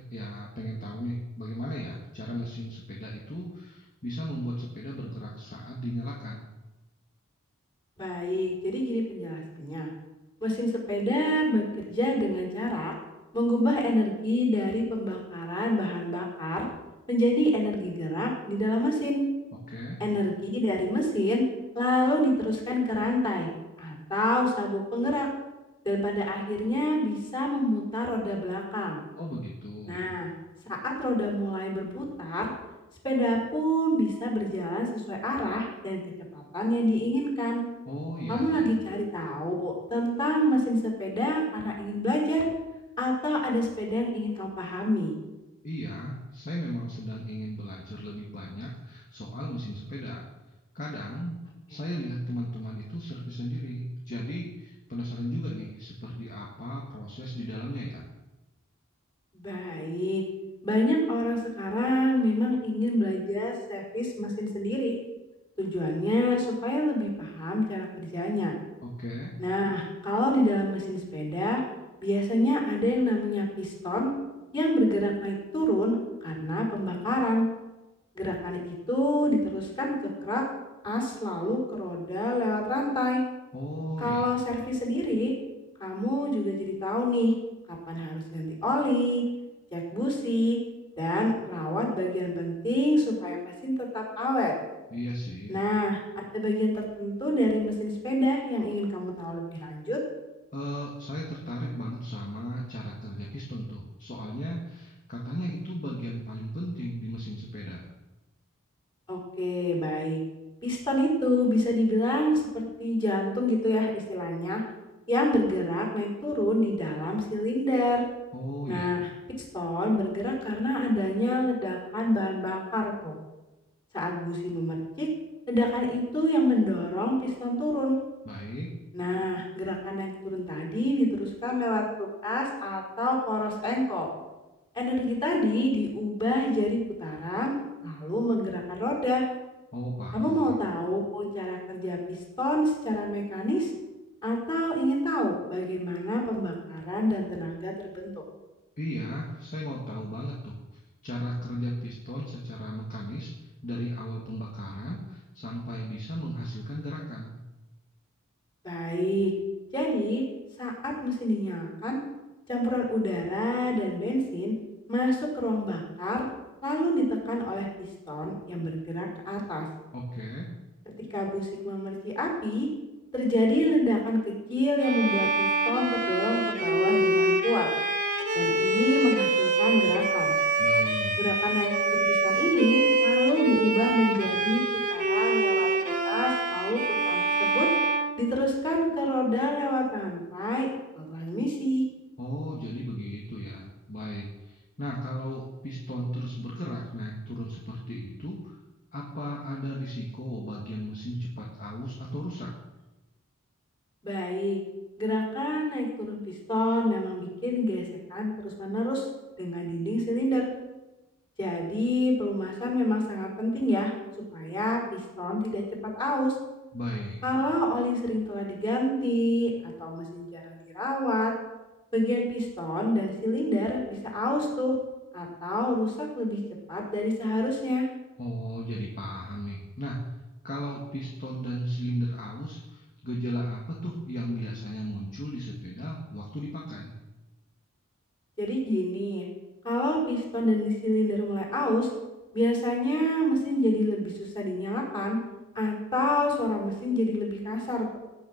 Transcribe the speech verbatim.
Ya, pengen tahu nih, bagaimana ya cara mesin sepeda itu bisa membuat sepeda bergerak saat dinyalakan? Baik, jadi gini penjelasannya. Mesin sepeda bekerja dengan cara mengubah energi dari pembakaran bahan bakar menjadi energi gerak di dalam mesin. Oke, Energi dari mesin lalu diteruskan ke rantai atau sabuk penggerak dan pada akhirnya bisa memutar roda belakang. oh begitu. Nah, saat roda mulai berputar, sepeda pun bisa berjalan sesuai arah dan kecepatan yang diinginkan. Oh iya Kamu iya. lagi cari tahu tentang mesin sepeda karena ingin belajar atau ada sepeda yang ingin kamu pahami? Iya, saya memang sedang ingin belajar lebih banyak soal mesin sepeda. Kadang saya Oke. lihat teman-teman itu servis sendiri. Jadi penasaran juga nih seperti apa proses di dalamnya ya. Baik, banyak orang sekarang memang ingin belajar servis mesin sendiri. Tujuannya supaya lebih paham cara kerjanya. Oke, Nah, kalau di dalam mesin sepeda, biasanya ada yang namanya piston yang bergerak naik turun karena pembakaran. Gerakan itu diteruskan ke krak as lalu ke roda lewat rantai. oh iya. Kalau servis sendiri, kamu juga jadi tahu nih kapan harus ganti oli, cek busi, dan rawat bagian penting supaya mesin tetap awet. Iya sih. Nah, ada bagian tertentu dari mesin sepeda yang ingin kamu tahu lebih lanjut? Eee, saya tertarik banget sama cara kerja piston tuh. Soalnya katanya itu bagian paling penting di mesin sepeda. Oke, baik. Piston itu bisa dibilang seperti jantung gitu ya istilahnya, yang bergerak naik turun di dalam silinder. Oh iya. Nah, piston bergerak karena adanya ledakan bahan bakar tuh. Saat busi memercik, ledakan itu yang mendorong piston turun. Baik. Nah, gerakan naik turun tadi diteruskan lewat tukas atau poros engkol. Energi tadi diubah jadi putaran, lalu menggerakkan roda. Oh, Kamu paham mau paham. tahu cara kerja piston secara mekanis atau ingin tahu bagaimana pembakaran dan tenaga terbentuk? Iya, saya mau tahu banget tuh cara kerja piston secara mekanis dari awal pembakaran sampai bisa menghasilkan gerakan. Baik, jadi saat mesin dinyalakan, campuran udara dan bensin masuk ke ruang bakar lalu ditekan oleh piston yang bergerak ke atas. Oke. Ketika busi memerci api, terjadi ledakan kecil yang membuat piston terdorong ke bawah dengan kuat. Dan ini menghasilkan gerakan. Baik. Gerakan naik turun piston ini lalu diubah menjadi putaran lewat tukas, lalu putaran tersebut diteruskan ke roda lewat rantai atau transmisi. Oh, jadi begitu ya. Baik. Nah, kalau piston terus bergerak naik turun seperti itu, apa ada risiko bagian mesin cepat aus atau rusak? Baik, gerakan naik turun piston memang bikin gesekan terus-menerus dengan dinding silinder. Jadi, pelumasan memang sangat penting ya, supaya piston tidak cepat aus. Baik. Kalau oli sering telah diganti atau mesin jarang dirawat, bagian piston dan silinder bisa aus tuh atau rusak lebih cepat dari seharusnya. Oh, jadi paham nih. Nah, kalau piston dan silinder aus, gejala apa tuh yang biasanya muncul di sepeda waktu dipakai? Jadi gini, kalau piston dan silinder mulai aus, biasanya mesin jadi lebih susah dinyalakan atau suara mesin jadi lebih kasar.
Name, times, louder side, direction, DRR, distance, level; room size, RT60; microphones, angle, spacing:
voice 1, 0.0-6.5 19.7-20.0 29.2-30.1 37.9-38.8 45.6-50.3 50.7-51.4 51.7-58.1 68.8-69.4 83.5-84.3 94.9-95.6 100.5-107.9 118.3-118.9 128.3-128.7 139.7-140.5 148.8-157.3 169.9-170.5 180.6-181.3 192.2-198.6 198.9-202.5 216.7-217.2 228.2-230.0 230.4-236.9, equal, 40° left, -2 dB, 2.0 m, -35 dB
voice 2, 8.0-9.9 10.4-12.9 13.3-16.6 17.1-19.2 20.0-21.4 21.7-23.5 23.8-25.3 25.8-29.0 29.9-30.3 30.7-32.5 33.0-36.0 36.3-37.6 38.3-42.4 43.0-45.1 59.3-60.2 60.6-65.0 65.6-68.6 69.4-71.6 72.0-74.1 74.5-76.0 76.2-77.5 78.1-80.4 80.8-83.2 84.0-85.3 85.8-87.3 87.7-89.2 89.7-90.6 91.0-94.5 95.5-100.0 109.1-110.2 110.6-114.6 115.1-118.1 118.7-119.0 119.5-123.2 123.9-125.1 125.5-128.0 128.9-134.1 134.7-139.3 140.1-143.7 144.2-148.2 158.6-159.3 159.7-160.3 160.6-162.0 162.5-164.5 164.9-166.3 166.6-169.7 171.0-172.7 173.1-177.7 178.3-180.3 181.2-184.6 184.9-185.7 186.0-187.7 188.2-191.8 204.0-204.6 205.0-207.8 208.1-209.1 209.4-210.5 211.4-213.9 214.3-216.3 217.2-221.3 221.9-224.8 225.1-226.4 226.7-227.9 238.4-239.3 239.6-241.9 242.3-245.2 245.6-248.0, left 1 dB, 25° left, -2 dB, 5.3 m, -28 dB
Bowed string instrument, 174.8-188.9, right 2 dB, 40° right, 1.5 m, -25 dB
18.0 x 9.6 x 6.7 m, 1.1 s
head